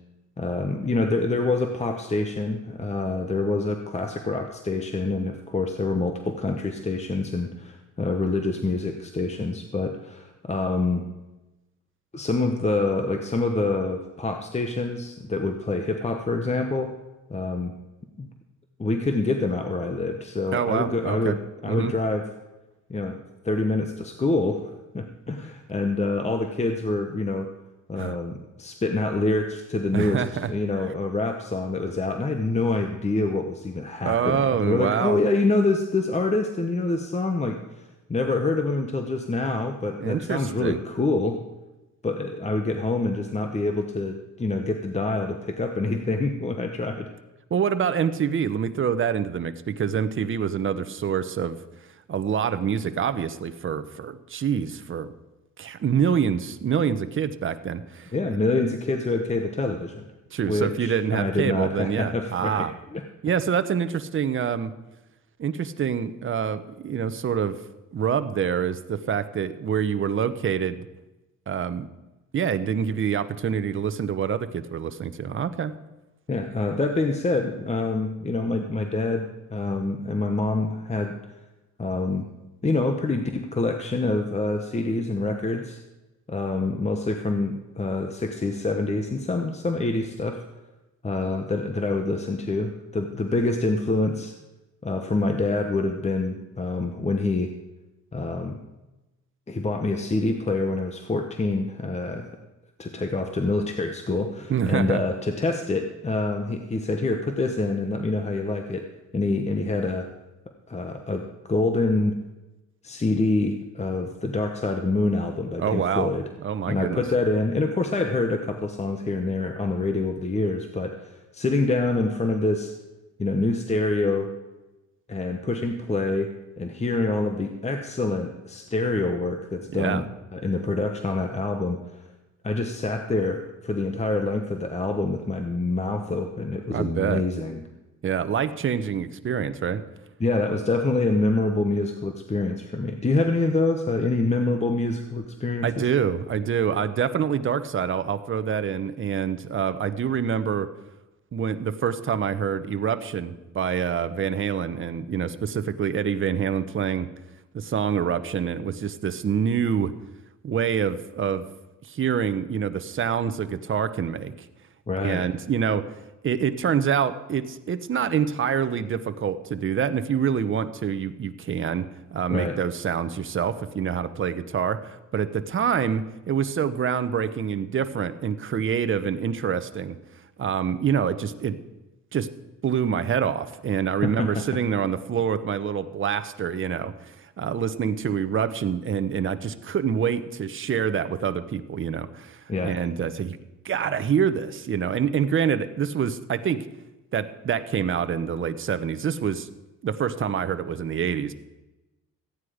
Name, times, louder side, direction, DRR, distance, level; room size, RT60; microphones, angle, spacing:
voice 1, 0.4-11.1 12.1-16.9 17.3-17.7 18.2-18.3 18.8-22.3 22.9-23.2 23.4-27.5 27.9-37.6 38.1-41.4 42.0-47.1 58.1-60.0 60.5-63.0 76.3-81.2 81.8-82.3 82.6-85.8 86.3-90.4 91.0-94.3 94.8-97.5 98.1-98.6 99.5-102.3 102.8-108.9 109.1-110.1 110.7-112.2 112.8-116.3 116.7-122.7 123.2-124.3 125.1-126.3 126.6-131.8 132.4-137.6 140.2-145.9 164.9-165.3 172.3-172.6 184.0-184.4 192.5-192.8, left 2 dB, 20° left, 5 dB, 1.0 m, -26 dB
voice 2, 20.5-21.4 21.7-21.9 28.0-28.2 29.9-30.5 34.0-35.2 40.0-40.8 47.5-51.6 52.1-55.1 55.6-58.1 60.3-62.7 63.2-64.7 65.4-67.6 67.9-70.9 71.5-71.9 72.3-75.7 104.5-105.0 115.6-116.1 116.4-117.0 129.7-130.0 136.7-137.2 138.0-139.8 145.6-150.7 151.3-157.1 157.5-159.9 160.4-161.4 161.8-164.5 165.0-165.8 166.2-180.0 180.4-181.6 182.1-182.3 182.6-193.4 193.6-196.6 197.1-199.5 199.8-201.3, right 8 dB, 40° right, 12 dB, 0.9 m, -26 dB
14.5 x 9.5 x 5.0 m, 1.0 s
cardioid pair, 90°, 30 cm